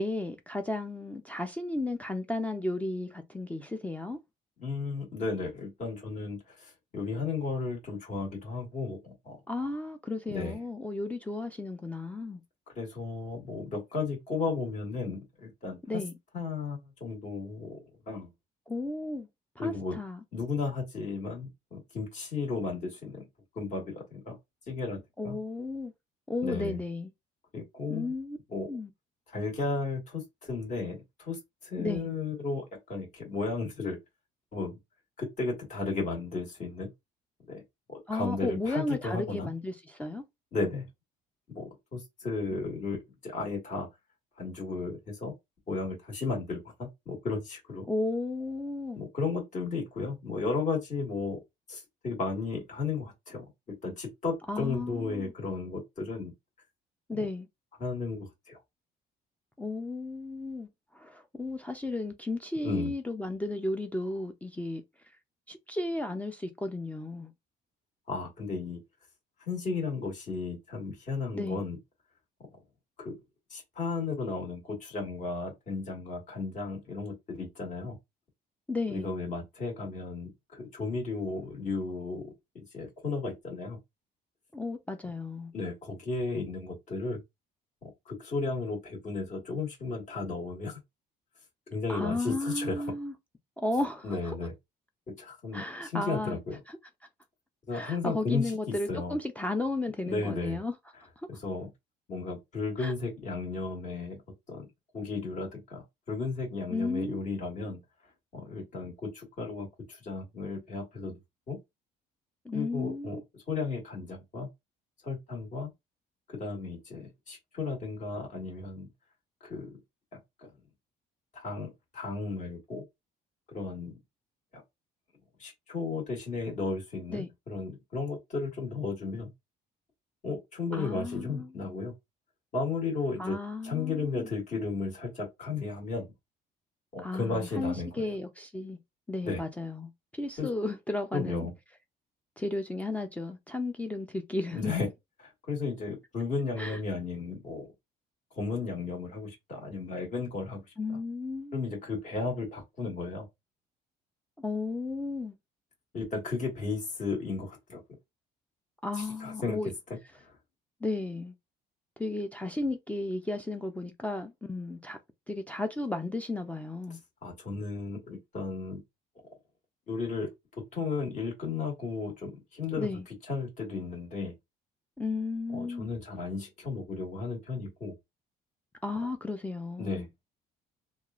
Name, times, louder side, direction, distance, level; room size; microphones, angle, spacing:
voice 1, 0.0-4.2 9.5-12.4 15.9-16.1 18.7-19.3 19.6-20.2 25.2-25.9 26.3-27.1 27.9-28.4 28.7-28.9 31.8-32.1 38.1-40.2 42.5-42.6 47.9-49.0 54.5-55.3 57.1-57.5 59.6-60.7 60.9-64.8 65.5-67.3 71.3-71.6 78.7-79.1 84.5-85.5 91.9-93.1 93.6-94.4 95.5-96.4 96.7-96.8 97.7-100.8 102.8-102.9 106.7-107.2 107.5-107.7 112.5-113.2 127.1-127.3 130.7-131.6 133.2-134.3 137.0-138.8 139.1-141.5 142.4-144.7 146.6-146.8 150.8-151.7 154.4-155.4 158.8-159.7 160.8-161.3 162.0-165.0 165.3-167.0 172.7-173.0 175.0-175.9 178.8-180.1, left 2 dB, 10° left, 0.4 m, -34 dB
voice 2, 4.6-9.0 9.2-9.4 10.3-10.6 12.7-16.0 16.3-18.3 19.6-20.0 20.3-23.3 23.5-24.4 24.7-25.4 26.4-26.8 27.5-28.1 28.5-28.7 29.3-34.0 34.5-34.8 35.2-36.9 37.5-37.6 37.9-39.5 40.5-40.9 41.5-43.9 44.4-45.3 45.7-47.9 48.9-51.4 51.7-53.4 53.8-56.3 57.1-57.2 57.8-58.6 62.6-62.9 68.1-68.8 69.5-71.8 73.0-73.2 73.5-77.9 78.9-82.3 82.5-83.8 85.5-87.2 87.8-90.8 91.7-92.8 94.0-94.5 95.2-96.6 97.7-99.2 100.0-100.6 101.3-101.7 102.1-104.2 104.5-104.6 104.9-107.8 108.3-111.2 111.5-111.6 112.5-113.2 113.5-114.5 115.0-115.7 116.3-118.9 119.4-119.8 120.1-120.5 121.3-122.8 123.5-123.9 124.5-124.6 125.4-129.3 130.2-131.9 132.5-133.4 133.6-136.1 136.9-137.9 139.2-139.4 140.4-140.5 141.1-141.5 144.5-144.9 145.2-147.7 148.3-150.6 151.5-153.2 155.9-157.8 158.9-159.7 160.2-160.4 167.2-168.8 169.9-172.9 173.3-174.3 175.5-177.9 179.8-180.2, left 4 dB, 45° left, 1.7 m, -34 dB
3.0 x 2.3 x 2.4 m
cardioid pair, 110°, 17 cm